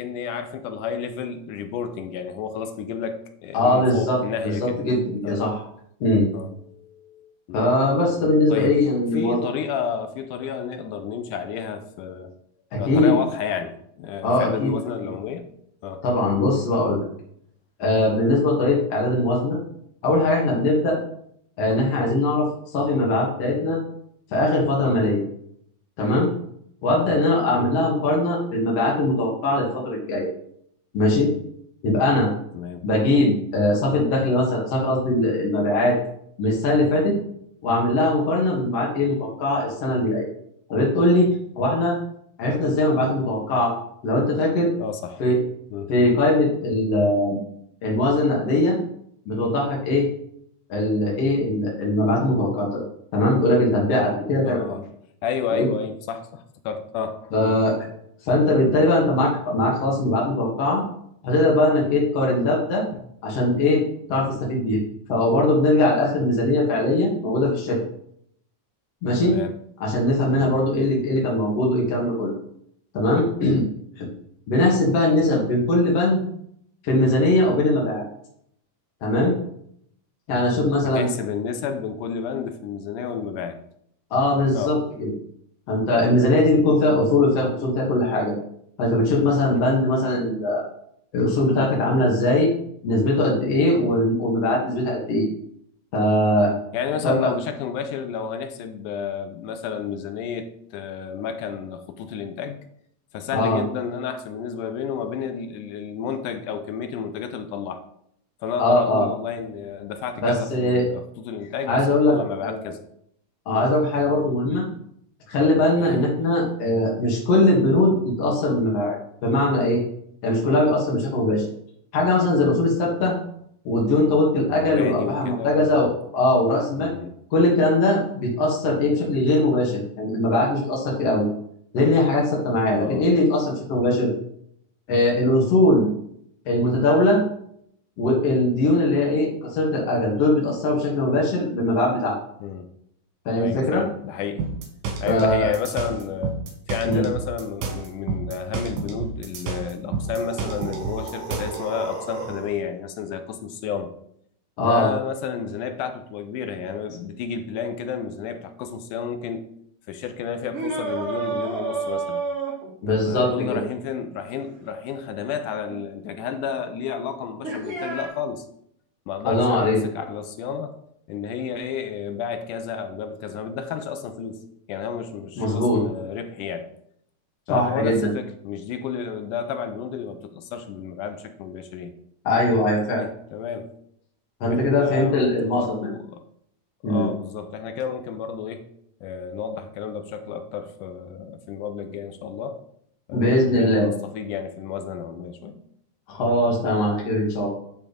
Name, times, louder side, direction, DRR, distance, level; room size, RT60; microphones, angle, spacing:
voice 1, 0.0-4.8 5.2-5.4 6.3-7.7 8.5-8.8 9.1-12.3 12.8-15.5 15.8-16.1 27.5-27.7 32.5-32.9 44.8-45.2 45.7-45.9 54.4-54.9 55.2-57.6 58.7-58.8 62.9-63.1 69.2-69.6 70.4-70.6 73.5-73.6 80.8-83.6 84.5-84.8 89.5-89.6 96.4-102.6 103.1-107.8 108.4-112.8 113.5-113.6 115.8-116.2 124.5-125.9 126.7-127.1 132.7-133.1 141.1-141.3 142.4-142.7 143.4-144.4 145.0-146.4 146.7-153.9 154.6-159.5 159.9-162.2 162.9-168.5 169.1-170.8 171.1-176.7 177.5-181.9 182.9-183.7 184.5-186.2 186.9-188.7 189.0-192.6 193.1-195.6, left 7 dB, 80° left, 8 dB, 2.3 m, -31 dB
voice 2, 3.5-4.5 4.9-5.6 6.0-6.3 7.5-9.4 12.7-13.1 14.2-14.7 16.0-17.0 17.8-19.6 20.0-21.0 21.6-23.8 24.3-25.2 26.0-26.3 26.8-30.3 30.9-31.3 31.8-32.3 32.8-36.0 36.4-37.2 37.6-40.2 40.7-41.3 41.6-42.0 42.4-43.7 44.0-44.7 45.2-45.4 45.9-47.4 47.8-48.8 49.3-50.1 50.7-52.8 53.1-54.6 55.5-55.7 57.3-57.8 58.2-60.8 61.2-62.9 63.2-63.8 64.1-64.8 65.1-67.8 69.0-69.4 69.8-72.3 72.9-73.6 74.0-74.1 74.5-76.2 76.8-78.1 79.0-79.4 80.3-81.1 84.1-85.1 85.7-88.4 88.8-90.6 91.1-92.5 92.8-95.3 95.9-96.5 97.0-97.3 103.3-103.6 108.6-109.1 110.2-110.8 111.7-112.2 112.4-112.5 113.5-114.7 115.3-119.0 119.2-119.8 120.2-121.5 121.9-123.2 123.6-126.9 127.3-131.3 131.7-134.1 134.9-135.9 136.5-137.2 138.0-142.2 143.3-143.8 145.0-145.5 146.8-147.0 154.6-154.9 162.8-163.6 169.2-169.8 175.4-175.8 177.5-178.1 182.2-183.0 184.4-185.9 186.8-187.1 193.1-193.9 196.1-197.5, left 1 dB, 50° left, -3 dB, 2.6 m, -20 dB
sound 1, 144.4-151.6, right 4 dB, 90° right, 3.2 m, -29 dB
sound 2, 150.0-152.6, right 4 dB, 70° right, 3.3 m, -35 dB
sound 3, 160.5-163.1 165.7-165.8 167.4-168.1, right 4 dB, 50° right, 3.6 m, -29 dB
11.0 x 3.6 x 5.2 m, 0.69 s
omnidirectional pair, 3.8 m